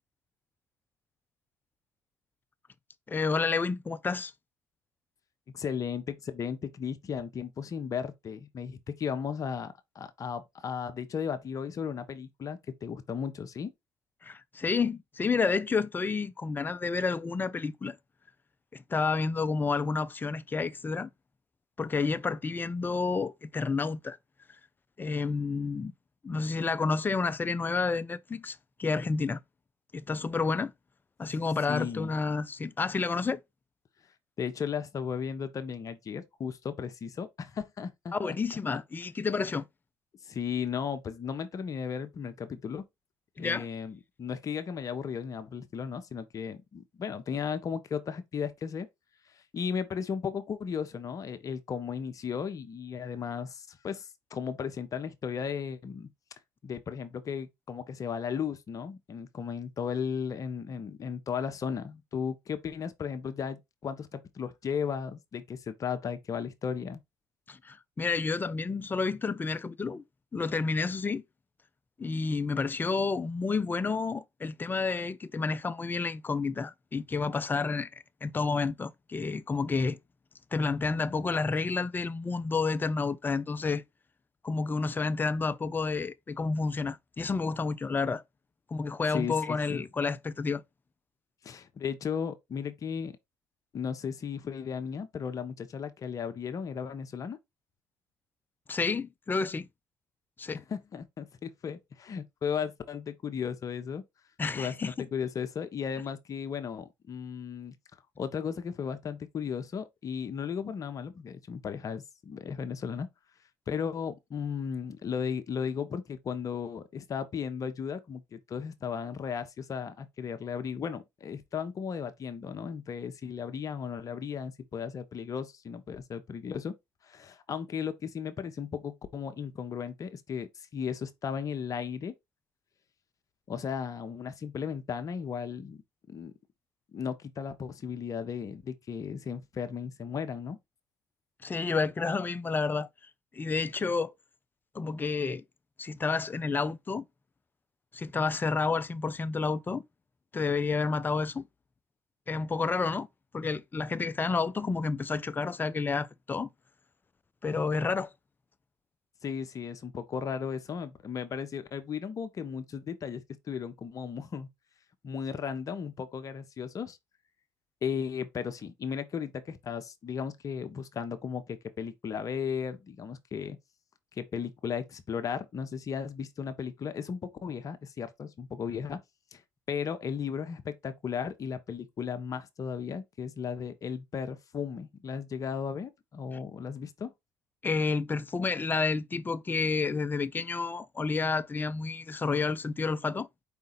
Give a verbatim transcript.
Eh, hola Lewin, ¿cómo estás? Excelente, excelente, Cristian. Tiempo sin verte. Me dijiste que íbamos a, a, a- a, de hecho, debatir hoy sobre una película que te gustó mucho, ¿sí? Sí, sí, mira, de hecho estoy con ganas de ver alguna película. Estaba viendo como algunas opciones que hay, etcétera, porque ayer partí viendo Eternauta. Eh, no sé si la conoces, es una serie nueva de Netflix que es argentina. Y está súper buena, así como para darte Sí. una... sí- Ah, ¿sí la conoces? De hecho, la estaba viendo también ayer, justo, preciso. Ah, buenísima. ¿Y qué te pareció? Sí, no, pues no me terminé de ver el primer capítulo. ¿Ya? Eh, no es que diga que me haya aburrido ni nada por el estilo, no, sino que, bueno, tenía como que otras actividades que hacer. Y me pareció un poco curioso, ¿no? El, el cómo inició y, y además, pues, cómo presentan la historia de, de, por ejemplo, que como que se va la luz, ¿no? En, como en todo el, en, en, en toda la zona. ¿Tú qué opinas, por ejemplo, ya cuántos capítulos llevas? ¿De qué se trata? ¿De qué va la historia? Mira, yo también solo he visto el primer capítulo, lo terminé, eso sí. Y me pareció muy bueno el tema de que te maneja muy bien la incógnita y qué va a pasar en, en todo momento. Que como que te plantean de a poco las reglas del mundo de Eternauta. Entonces, como que uno se va enterando de a poco de, de cómo funciona. Y eso me gusta mucho, la verdad. Como que juega un Sí, poco sí, con el, sí. con la expectativa. De hecho, mire que no sé si fue idea mía, pero la muchacha a la que le abrieron era venezolana. Sí, creo que sí. Sí. Sí, fue, fue bastante curioso eso, fue bastante curioso eso. Y además que, bueno, mm, otra cosa que fue bastante curioso, y no lo digo por nada malo, porque de hecho mi pareja es, es venezolana, pero mm, lo, di- lo digo porque cuando estaba pidiendo ayuda, como que todos estaban reacios a, a quererle abrir. Bueno, estaban como debatiendo, ¿no? Entre si le abrían o no le abrían, si puede ser peligroso, si no puede ser peligroso. Aunque lo que sí me parece un poco como incongruente es que si eso estaba en el aire, o sea, una simple ventana igual mm, no quita la posibilidad de, de que se enfermen y se mueran, ¿no? Sí, yo creo lo mismo, la verdad. Y de hecho, como que si estabas en el auto, si estaba cerrado al cien por ciento el auto, te debería haber matado eso. Es un poco raro, ¿no? Porque la gente que estaba en los autos como que empezó a chocar, o sea que le afectó, pero es raro. Sí, sí, es un poco raro eso. Me, me pareció, eh, hubieron como que muchos detalles que estuvieron como muy, muy random, un poco graciosos. Eh, pero sí, y mira que ahorita que estás, digamos que buscando como que qué película ver, digamos que qué película explorar, no sé si has visto una película, es un poco vieja, es cierto, es un poco vieja, pero el libro es espectacular y la película más todavía, que es la de El Perfume. ¿La has llegado a ver o la has visto? El perfume, la del tipo que desde pequeño olía, tenía muy desarrollado el sentido del olfato.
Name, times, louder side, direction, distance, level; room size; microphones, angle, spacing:
voice 1, 3.1-4.3 14.2-18.0 18.7-21.1 21.8-24.2 25.0-25.9 26.2-29.4 29.9-30.7 31.2-33.4 38.1-39.7 43.4-43.7 67.5-70.0 70.3-71.2 72.0-77.9 78.2-80.0 80.5-83.8 84.4-88.2 88.7-90.6 98.7-99.7 100.4-100.6 104.4-104.9 141.4-142.9 143.3-144.1 144.7-145.4 145.8-147.1 147.9-149.8 150.3-151.5 152.3-153.1 153.3-156.5 157.4-158.1 187.6-193.3, left 4 dB, 25° left, 0.5 m, -30 dB
voice 2, 5.5-13.7 31.7-32.1 34.4-38.4 40.2-42.9 43.4-48.9 49.5-56.1 56.6-67.0 89.1-89.8 91.4-93.1 93.7-97.4 100.7-104.0 104.6-107.7 108.2-113.1 113.7-126.7 127.0-132.1 133.5-135.8 136.1-136.3 136.9-140.6 159.2-164.5 165.0-167.0 167.8-173.6 174.1-179.0 179.3-179.4 179.7-187.1, left 7 dB, 45° left, 0.8 m, -35 dB
5.0 x 2.7 x 3.8 m
supercardioid pair, 70°, 8 cm